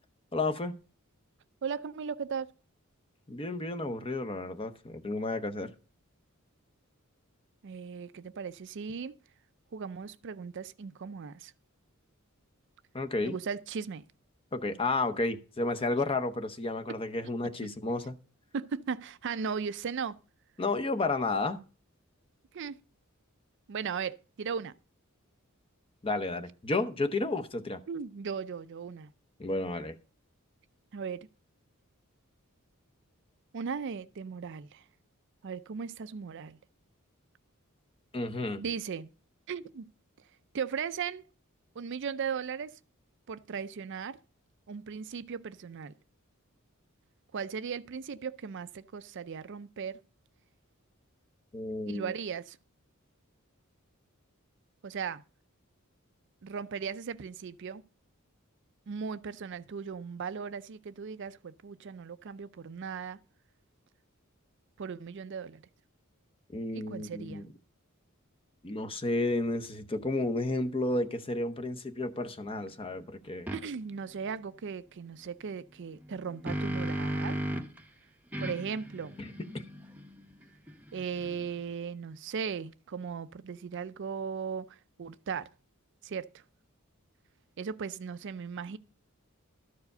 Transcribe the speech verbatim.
Hola, Afe. Hola Camilo, ¿qué tal? Bien, bien aburrido, la verdad. No tengo nada que hacer. Eh, ¿qué te parece si jugamos preguntas incómodas? Ok, Me gusta el chisme. ok. Ah, ok. Se me hacía algo raro, pero sí, ya me acordé que es una chismosa. Ah, no, y usted no. No, yo para nada. Hmm. Bueno, a ver, tira una. Dale, dale. ¿Yo? ¿Yo tiro o usted tira? Mm, Yo, yo, yo, una. Bueno, vale. A ver, una de, de moral. A ver cómo está su moral. Ujú. Dice, te ofrecen un millón de dólares por traicionar un principio personal. ¿Cuál sería el principio que más te costaría romper y lo Mm, harías? O sea, romperías ese principio muy personal tuyo, un valor así que tú digas, juepucha, no lo cambio por nada, por un millón de dólares. ¿Y cuál sería? mm, no sé, necesito como un ejemplo de qué sería un principio personal, ¿sabe? Porque, No sé, algo que, que no sé, que, que, que rompa tu moral. Por ejemplo, eh, no sé, como por decir algo, hurtar, ¿cierto? Eso pues, no sé, me imagino.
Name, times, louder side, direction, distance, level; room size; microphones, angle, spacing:
voice 1, 0.3-0.7 3.3-5.7 12.9-13.3 14.5-18.2 20.6-21.6 26.0-27.8 29.4-30.0 38.1-38.6 51.5-52.1 66.5-67.4 68.6-73.5 79.5-79.6, left 2 dB, 25° left, 0.7 m, -32 dB
voice 2, 1.6-2.5 7.6-9.1 9.7-11.5 13.2-14.0 18.5-20.2 22.5-22.8 23.7-24.7 27.9-29.1 30.9-31.3 33.5-34.8 35.4-36.6 38.6-39.1 39.5-39.9 40.5-41.2 41.8-42.8 43.3-44.2 44.7-45.9 47.3-50.0 51.9-52.6 54.8-55.2 56.4-57.8 58.9-63.2 64.8-65.6 66.7-67.4 73.5-77.4 78.4-79.1 80.9-85.5 86.0-86.4 87.6-88.8, right 6 dB, 55° right, 0.4 m, -37 dB
sound 1, 73.5-73.6 76.0-77.8 78.3-81.7, right 1 dB, 10° right, 0.8 m, -36 dB
13.0 x 4.8 x 6.5 m
head